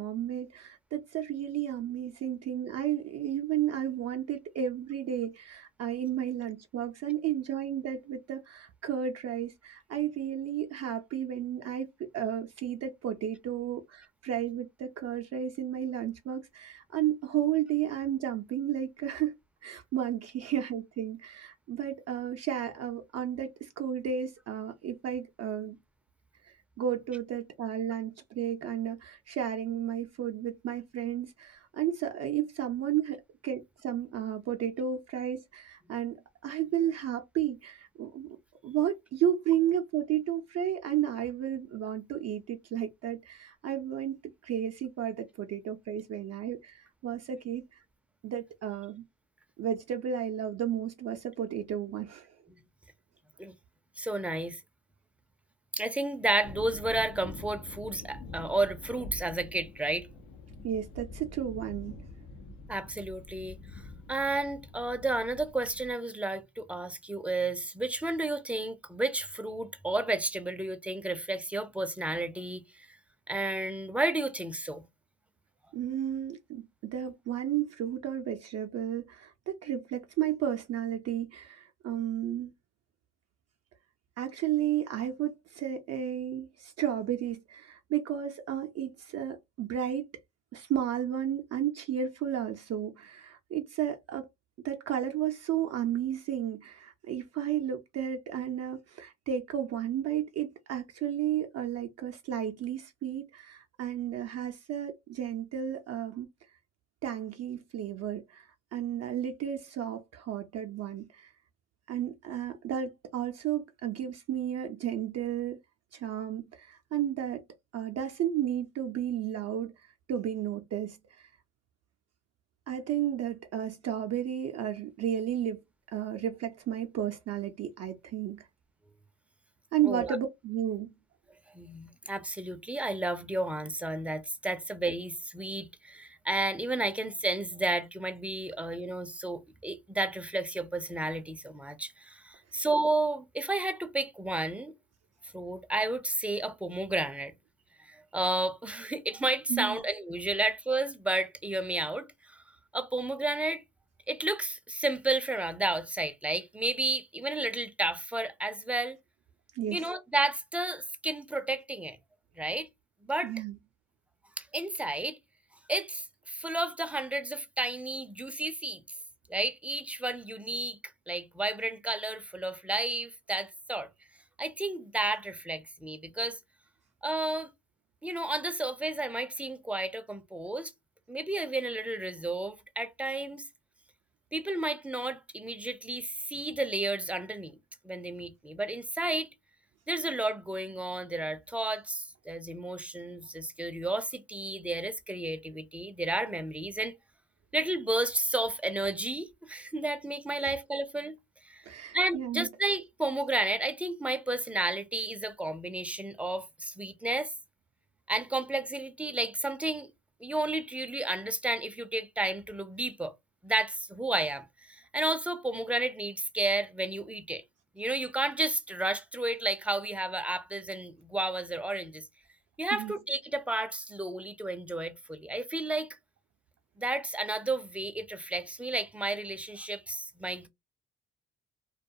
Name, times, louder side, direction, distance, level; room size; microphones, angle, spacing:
voice 1, 0.0-11.9 12.1-19.3 19.6-25.8 26.8-36.2 36.4-38.3 38.6-47.6 48.2-49.0 49.6-52.3 60.6-62.0 75.7-82.5 84.2-90.1 90.5-94.3 94.6-106.3 107.0-111.3 111.9-115.6 115.9-117.4 117.7-119.7 120.1-121.3 122.7-125.6 125.9-128.5 129.7-130.9 149.5-149.8 159.5-159.8 163.2-163.6 200.4-200.5 201.7-202.5 222.7-222.9, right 10 dB, 55° right, 0.5 m, -33 dB
voice 2, 54.0-54.6 55.7-60.1 62.7-63.8 64.1-73.0 73.3-74.8 129.8-130.2 131.5-144.7 145.2-147.3 147.8-152.4 152.7-153.6 154.1-159.0 159.7-162.0 162.4-162.7 163.0-163.3 164.4-165.2 165.7-168.8 169.3-170.8 171.1-173.9 174.4-176.4 177.0-177.5 178.0-180.7 181.1-183.5 184.3-187.6 187.8-189.3 189.9-196.9 197.5-201.2 201.4-201.6 201.9-207.3 208.1-209.9 210.2-213.1 213.4-217.4 217.8-222.1 222.6-225.9 226.8-230.5, right 2 dB, 5° right, 0.4 m, -32 dB
sound 1, 56.4-65.9, left 2 dB, 90° left, 0.8 m, -46 dB
2.3 x 2.3 x 2.6 m
cardioid pair, 90°, 30 cm